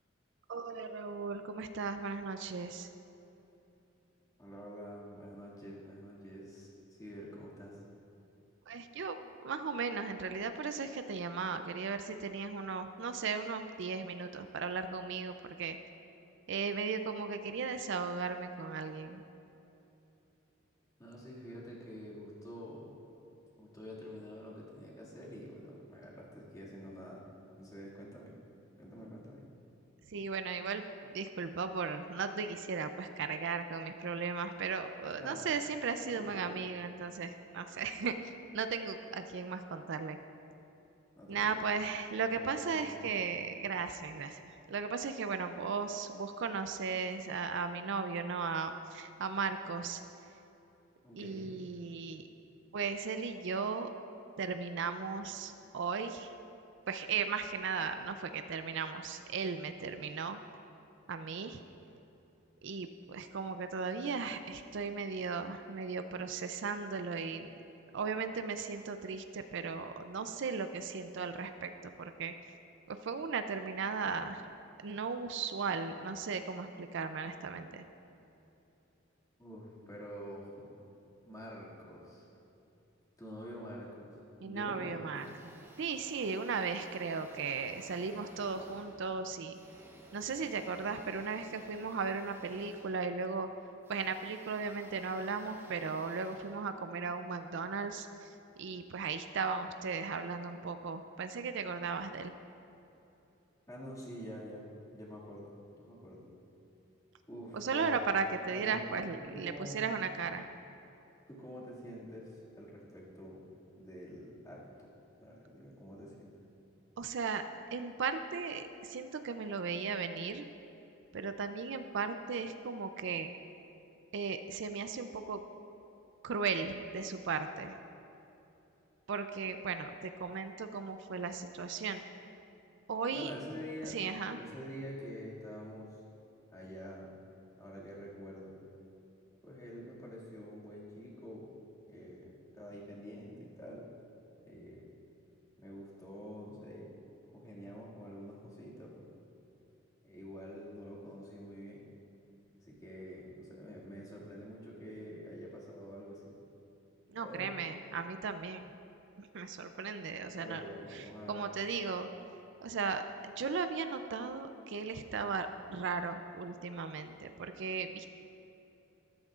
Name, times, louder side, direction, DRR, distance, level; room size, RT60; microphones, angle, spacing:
voice 1, 0.5-2.9 8.7-15.8 16.5-19.2 30.1-40.2 41.3-50.0 51.2-52.3 52.7-53.9 54.4-56.3 56.9-60.4 61.1-61.6 62.6-67.5 67.9-72.3 72.9-74.4 74.8-77.8 84.4-85.3 85.8-89.6 90.1-93.5 93.9-102.3 107.5-110.5 117.0-117.4 117.7-120.5 121.1-123.3 124.1-125.4 126.2-127.8 129.1-132.0 132.9-133.3 133.8-134.4 157.1-158.7 159.2-160.6 160.9-162.1 162.6-168.1, right 5 dB, 65° right, 9 dB, 0.4 m, -36 dB
voice 2, 4.4-7.8 21.0-23.0 23.6-27.2 27.6-28.3 28.8-29.5 35.2-35.5 36.1-36.6 41.2-41.5 42.1-43.2 51.0-51.5 79.4-80.7 81.2-82.3 83.2-84.1 84.4-85.3 103.7-104.7 104.9-106.3 107.3-108.1 108.5-109.0 109.3-109.8 111.3-113.5 113.8-114.9 115.2-116.3 133.1-134.0 134.3-136.0 136.5-137.2 137.6-138.6 139.4-141.6 141.9-143.9 144.5-144.9 145.6-146.9 147.3-149.1 150.0-151.9 152.6-156.4 157.2-157.6 160.3-161.5, equal, 20° left, -6 dB, 2.1 m, -47 dB
sound 1, 85.1-97.4, right 1 dB, 10° right, 0.8 m, -57 dB
13.0 x 13.0 x 2.4 m, 2.9 s
head